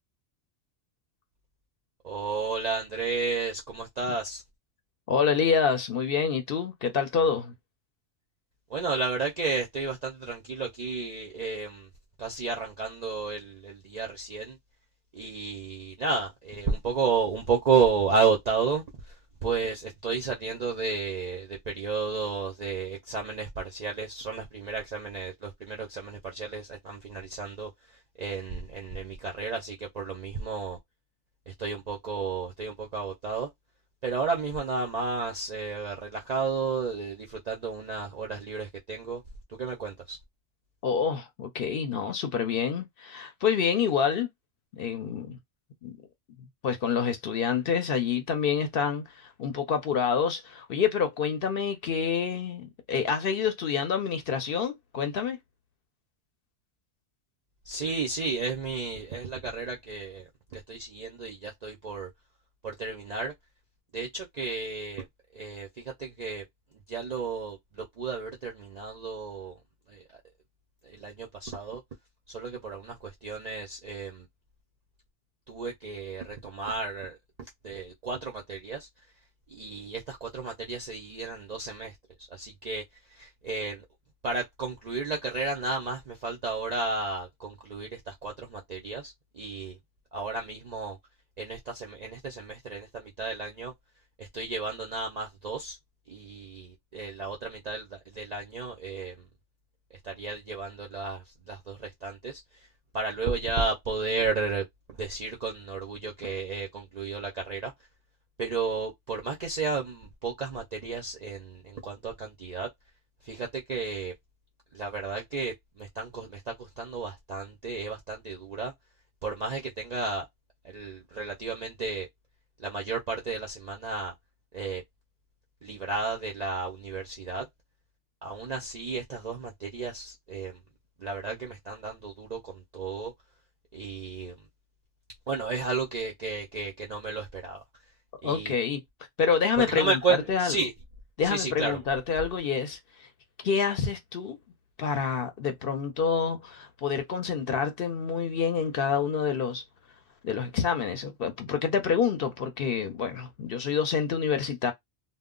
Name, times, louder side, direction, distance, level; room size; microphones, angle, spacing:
voice 1, 2.0-4.4 8.7-11.9 12.2-14.6 15.1-19.2 19.4-27.7 28.2-30.8 31.5-33.5 34.0-39.2 39.5-40.2 57.6-62.1 62.6-63.3 63.9-65.1 65.3-66.4 66.9-69.5 69.9-70.2 70.8-71.8 72.3-74.3 75.5-78.9 79.5-82.0 82.3-82.8 83.1-83.8 84.2-89.8 90.1-91.0 91.4-93.7 94.2-95.8 96.1-99.2 99.9-102.7 102.9-107.7 108.4-112.7 113.2-114.1 114.7-118.7 119.2-120.3 120.6-122.1 122.6-124.1 124.5-124.8 125.6-127.5 128.2-130.6 131.0-133.1 133.7-134.3 135.3-137.6 138.2-138.5 139.7-140.7 141.2-141.8, right 4 dB, 60° right, 0.4 m, -32 dB
voice 2, 5.1-7.5 40.8-44.3 44.8-45.4 45.8-46.0 46.6-55.4 138.2-138.8 139.2-140.0 140.3-140.5 141.2-142.8 143.4-144.4 144.8-149.6 150.2-154.7, left 6 dB, 60° left, 0.7 m, -27 dB
2.1 x 2.0 x 3.6 m
omnidirectional pair, 1.2 m